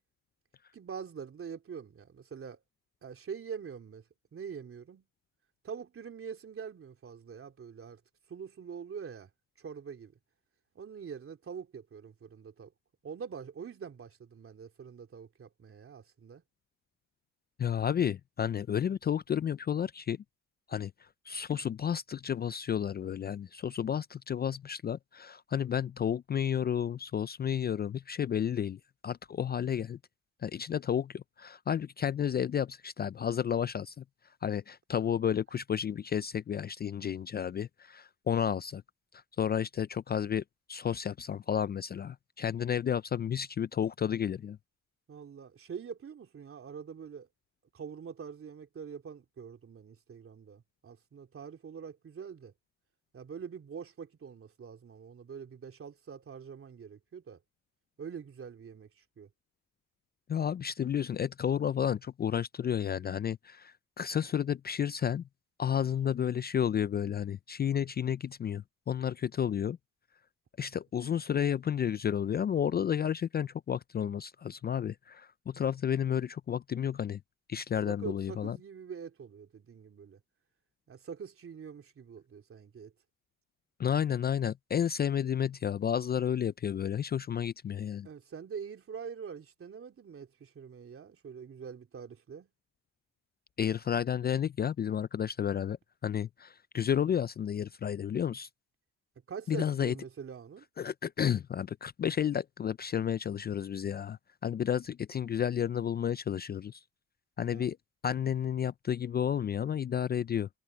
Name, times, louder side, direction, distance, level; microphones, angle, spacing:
voice 1, 0.7-2.6 3.0-4.0 4.3-5.0 5.6-8.0 8.3-9.3 9.6-10.1 10.7-12.7 13.0-16.4 45.1-47.3 47.7-52.5 53.1-57.4 58.0-59.3 77.8-80.2 80.9-82.9 88.0-92.5 99.3-100.6 107.4-107.7, right 6 dB, 45° right, 3.2 m, -44 dB
voice 2, 17.6-20.2 20.7-20.9 21.3-30.0 30.4-34.0 34.4-38.8 39.1-40.4 40.7-44.6 60.3-65.2 65.6-69.8 70.6-77.2 77.5-78.6 83.8-88.1 93.6-95.8 96.0-98.5 99.5-99.9 100.8-106.8 107.4-107.8 108.0-110.5, left 8 dB, 35° left, 0.4 m, -31 dB
cardioid pair, 90°, 30 cm